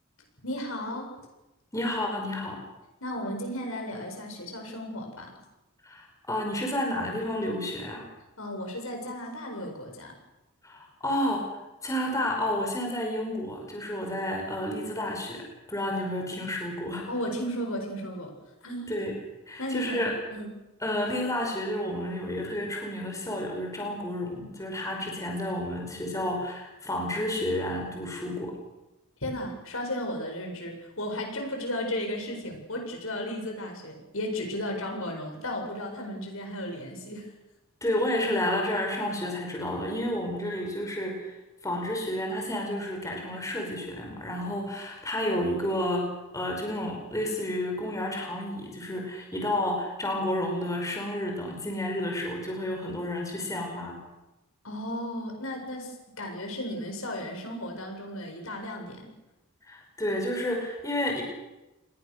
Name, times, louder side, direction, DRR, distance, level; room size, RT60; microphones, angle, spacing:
voice 1, 0.4-1.1 3.0-5.3 8.4-10.1 17.1-18.3 18.6-18.9 19.6-20.5 29.2-37.3 54.6-59.1, left 1 dB, 70° left, 2 dB, 7.4 m, -34 dB
voice 2, 1.7-2.6 5.8-8.1 10.6-11.5 11.8-17.1 18.9-19.1 19.5-20.1 20.8-28.5 37.8-41.4 41.6-54.0 59.6-61.2, left 1 dB, 15° left, 1 dB, 5.1 m, -31 dB
30.0 x 21.0 x 6.7 m, 0.99 s
head